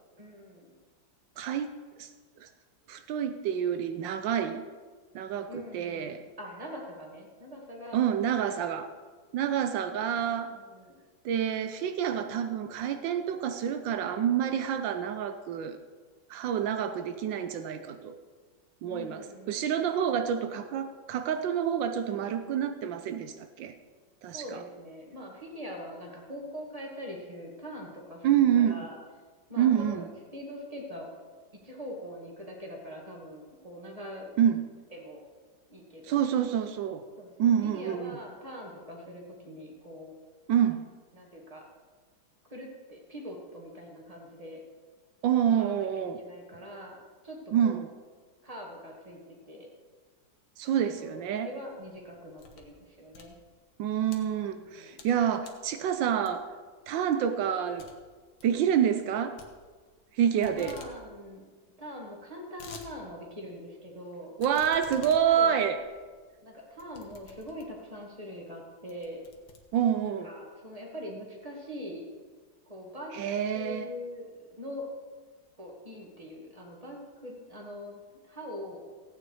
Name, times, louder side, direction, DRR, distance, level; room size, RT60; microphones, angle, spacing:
voice 1, 0.2-0.7 5.5-8.0 10.5-11.0 18.8-19.7 24.3-29.0 29.5-31.1 31.6-34.3 34.9-35.2 35.7-36.2 37.2-40.1 41.1-41.6 42.5-44.6 45.4-47.9 48.4-49.2 49.5-49.7 50.8-53.4 54.3-55.0 60.4-61.5 61.8-64.3 64.9-65.6 66.4-69.2 70.0-72.0 72.7-73.1 73.5-74.9 75.6-78.0 78.2-78.8, equal, 20° right, -1 dB, 2.3 m, -43 dB
voice 2, 1.4-2.1 2.4-2.5 2.9-4.7 5.1-6.2 7.9-8.9 9.3-10.5 11.2-15.8 16.3-18.2 18.8-23.7 24.2-24.6 28.2-28.8 29.6-30.0 34.4-34.7 36.1-37.1 37.4-38.2 40.5-40.8 45.2-46.2 47.5-47.9 50.6-51.5 53.8-56.5 56.9-57.8 58.4-59.4 60.2-60.7 64.4-65.8 69.7-70.3 73.1-73.9, right 9 dB, 85° right, 9 dB, 1.4 m, -28 dB
sound 1, 51.8-52.7 53.0-54.2 54.7-55.2 55.4-55.7 56.3-56.6 57.0-57.1 57.4-57.5 57.8-57.9 58.2-58.5 59.4-60.1 60.4-60.9 61.3-61.4 61.5-61.6 62.2-62.9 63.3-63.4 64.4-67.9 68.5-68.6 68.9-70.1, left 5 dB, 80° left, 2.0 m, -51 dB
16.0 x 9.0 x 4.8 m, 1.4 s
omnidirectional pair, 2.0 m